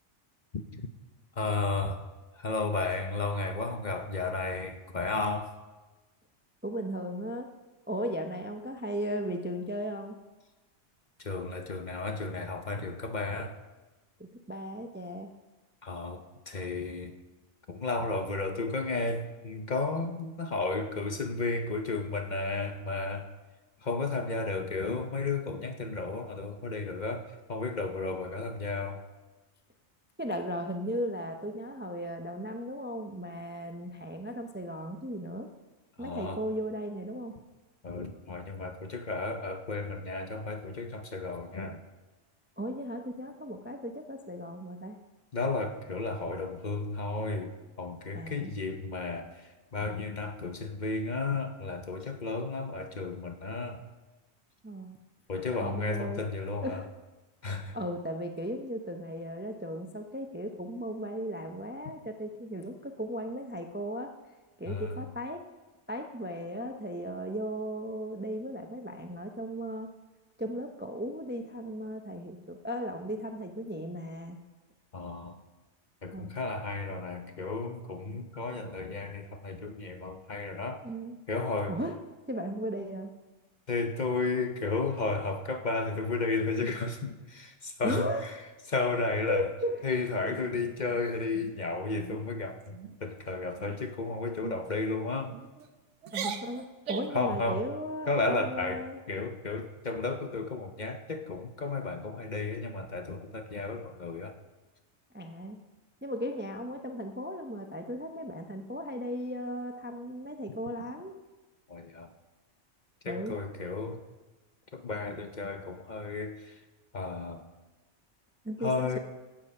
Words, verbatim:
Ờ, Hello bạn, lâu ngày quá không gặp, dạo này khỏe không? Cũng bình thường á. Ủa dạo này ông có hay ờ, về trường chơi không? Trường là trường nào á, trường đại học hay trường cấp ba á? Từ cấp ba á cha. Ờ, thì cũng lâu rồi, vừa rồi tôi có nghe có hội cựu sinh viên của trường mình à, mà không có tham gia được, kiểu mấy đứa cũng nhắn tin rủ mà tôi không có đi được á. Không biết đợt vừa rồi bạn có tham gia không? Cái đợt rồi hình như là tôi nhớ hồi ờ, đầu năm đúng không? Mà hạn ở trong Sài Gòn chứ gì nữa. Mấy thầy Ờ, cô vô đây này đúng không? ừ, rồi nhưng mà tổ chức ở ở quê mình nha, chứ không phải tổ chức trong Sài Gòn nha. Ủa chứ hả? Tôi nhớ có một cái tổ chức ở Sài Gòn mà ta. Đó là kiểu là hội đồng hương thôi, còn cái À, cái dịp mà bao nhiêu năm cựu sinh viên á là tổ chức lớn lắm ở trường mình á. ờ. Ủa chứ mà không nghe thông tin gì Ồ. luôn hả? Ừ, tại vì kiểu giống như từ ngày ờ, ra trường xong cái kiểu cũng bôn ba đi làm quá cho nên cái nhiều lúc cái cũng quen mấy thầy cô á, kiểu chỉ có Ừ. tán tán về á, thì ờ, vô đi với lại mấy bạn ở trong ờ, trong lớp cũ đi thăm ờ, thầy hiệu trưởng ớ lộn đi thăm thầy chủ nhiệm mà. ờ thì Ừ. cũng khá là hay rồi nè, kiểu cũng có dành thời gian đi thăm thầy chủ nhiệm mà hay rồi đó. Ừ. Kiểu hồi Ủa chứ bạn không có đi hả? thì tôi kiểu hồi học cấp ba thì tôi mới đi thôi, chứ còn sau sau này là thi thoảng tôi đi chơi hay đi nhậu gì tôi mới gặp, tình cờ gặp thôi, chứ cũng không có chủ động đi luôn á. À, hả? Ủa nhưng Không, mà kiểu không, có lẽ là ông tại ờ, kiểu kiểu trong lớp của tôi có một nhát, chắc cũng có mấy bạn cũng hay đi á, nhưng mà tại tôi không tham gia với mọi người á. à nhưng mà kiểu nhà ông ở trong thành phố lắm mà, tại tôi thấy mấy bạn thành phố hay đi ờ, thăm mấy thầy cô lắm. Ôi dạ, chắc tôi Ừ, kiểu cấp ba tôi chơi cũng hơi ờ, nên tôi xinh hơi xinh.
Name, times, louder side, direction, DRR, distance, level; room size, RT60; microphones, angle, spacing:
voice 1, 1.4-2.0 2.3-5.5 11.2-13.5 15.8-17.1 17.7-23.3 23.8-29.0 36.0-36.4 37.8-41.8 45.3-53.8 55.3-56.8 57.4-57.8 64.7-65.0 74.9-75.3 76.0-80.9 81.3-81.8 83.7-88.3 88.7-89.5 89.8-95.4 97.1-97.6 98.1-104.4 111.7-112.1 113.0-114.0 114.7-116.6 116.9-117.5 118.6-119.0, left 3 dB, 45° left, 7 dB, 0.8 m, -33 dB
voice 2, 6.6-7.5 7.9-10.2 14.2-15.3 30.2-35.5 36.0-37.4 42.6-45.0 48.1-48.5 54.6-55.0 55.6-56.2 56.6-56.8 57.7-64.1 64.6-65.4 65.9-69.9 70.4-74.4 76.1-76.4 78.1-78.2 80.8-81.2 81.7-82.0 82.3-83.1 87.8-88.2 89.3-89.8 90.2-90.4 96.1-99.0 105.1-105.6 106.0-111.2 113.1-113.4 118.4-119.0, equal, 15° right, 5 dB, 0.5 m, -36 dB
sound 1, 90.3-90.9 91.3-91.6 92.0-92.2 92.6-93.0 93.6-93.9 94.4-94.6 95.3-95.7 96.0-97.2, right 7 dB, 80° right, 1.1 m, -40 dB
15.0 x 7.7 x 5.4 m, 1.2 s
omnidirectional pair, 1.2 m